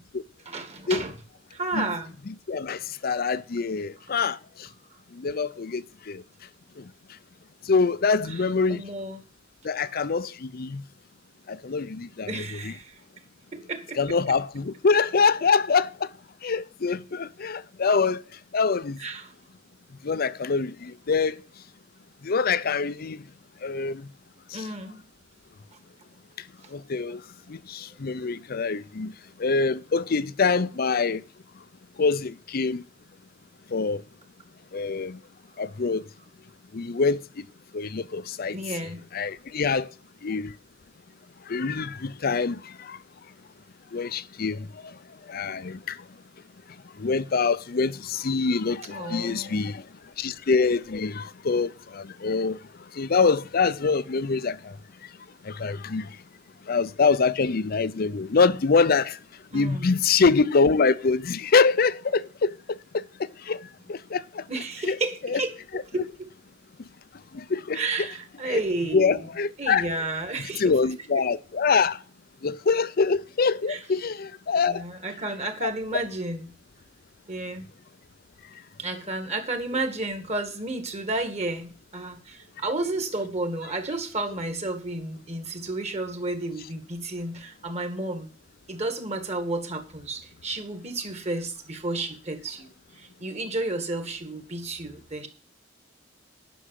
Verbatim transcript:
So, they, Ha! the beat me and my sister that day, ha! Never forget it then. Hmm. So that's the memory Omo. that I cannot relive. I cannot relive that memory. It cannot happen. So that one that one is the one I cannot relive. Then the one I can relive, um Mm. what else? Which memory can I relive? Um okay, the time my cousin came from um abroad, we went in for a lot of Yeah. sightseeing. I really had a a really good time when she came. And we went out, we went to see a lot of places, Oh. we gisted, we talked and all. So that was that's one of the memories I can I can relive. That was that was actually a nice memory. Not the one that they beat Mm. shaggy cover my body. Yeah, Hey. Hey, yeah. it was bad. Ah. Yeah. I can I can imagine. Yeah. I can I can imagine because me too that year, uh, I wasn't stubborn. No, I just found myself in in situations where they will be beating, and my mom. It doesn't matter what happens, she will beat you first before she pets you. You injure yourself, she will beat you. Then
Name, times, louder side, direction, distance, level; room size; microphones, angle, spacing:
voice 1, 0.5-1.1 1.5-2.1 4.9-5.0 8.2-8.4 8.7-9.2 12.3-13.0 13.5-14.0 19.0-19.3 24.5-25.0 38.5-39.1 48.9-49.6 59.5-59.9 64.5-65.5 65.9-66.3 67.7-69.2 69.6-70.8 73.7-73.8 74.7-76.5 77.3-77.7 78.8-88.3 88.7-95.3, right 2 dB, 35° right, 2.0 m, -32 dB
voice 2, 2.3-4.4 5.1-6.2 6.8-6.9 7.7-8.8 9.6-10.8 11.5-12.7 14.0-16.1 16.4-18.2 18.5-19.0 20.0-21.4 22.2-23.2 23.6-24.1 24.5-24.6 26.7-27.2 27.5-29.1 29.4-31.2 32.0-32.8 33.7-34.0 34.7-35.2 35.6-36.1 36.7-37.4 37.7-38.6 39.1-39.9 40.2-40.5 41.5-43.0 43.9-44.9 45.3-46.0 47.0-49.8 50.2-52.6 52.9-54.7 55.4-56.2 56.7-59.2 59.5-63.6 63.9-64.4 64.8-65.0 65.2-65.4 65.7-66.0 67.3-67.8 68.5-68.6 68.9-69.9 70.6-72.0 72.4-74.8 75.6-75.7, left 4 dB, 50° left, 0.6 m, -25 dB
10.0 x 6.3 x 7.5 m
head